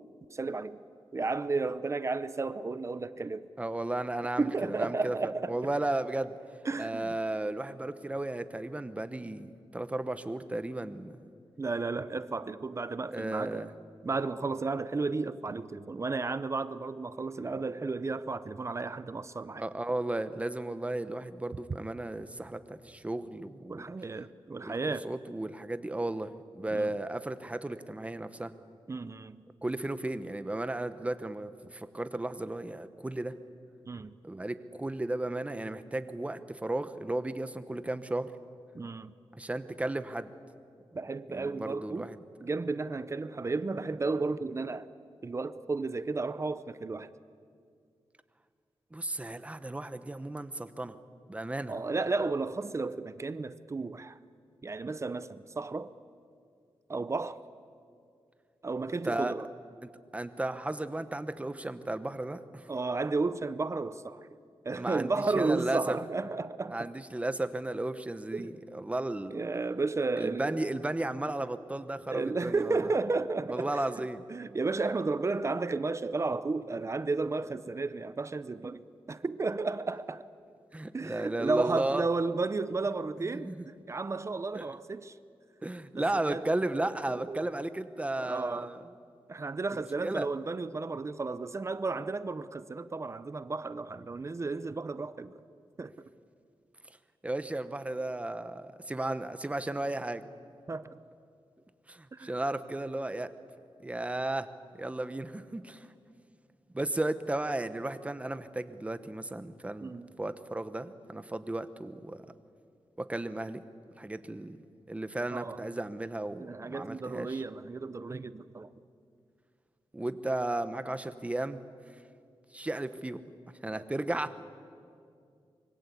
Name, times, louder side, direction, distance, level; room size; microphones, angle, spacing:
voice 1, 0.3-0.8 1.1-3.5 4.4-5.6 6.6-7.2 11.6-13.7 14.0-19.6 23.7-25.1 26.7-26.9 28.9-29.4 33.9-34.1 38.7-39.1 40.9-42.1 42.4-44.9 45.2-47.1 51.7-54.2 54.6-55.9 56.9-57.4 58.6-59.5 62.7-64.3 64.6-66.9 68.3-68.6 69.3-70.6 72.1-73.8 74.3-80.3 80.9-83.5 83.9-85.1 85.9-86.4 86.7-87.4 88.2-88.7 89.3-95.4 95.8-95.9 100.7-101.0 102.1-102.3 109.8-110.1 115.3-115.6 116.4-118.7 123.7-123.8, right 3 dB, 30° right, 0.6 m, -33 dB
voice 2, 3.6-6.4 6.8-11.2 13.1-13.7 19.6-23.8 24.6-24.8 25.0-28.5 29.6-33.3 34.2-38.3 39.3-40.3 41.3-42.2 48.9-51.0 51.3-51.7 59.0-59.3 60.1-62.7 64.8-66.0 66.7-69.4 70.2-72.9 73.5-74.2 80.7-82.1 83.2-83.7 84.5-84.7 85.6-88.9 89.7-90.3 97.2-100.3 101.9-103.3 103.8-104.5 104.7-105.9 106.7-112.2 113.0-113.6 114.0-114.6 114.9-117.4 119.9-121.6 122.5-123.2 123.6-124.3, right 2 dB, 15° right, 1.0 m, -34 dB
25.0 x 23.5 x 8.4 m
wide cardioid pair, 145°, 10 cm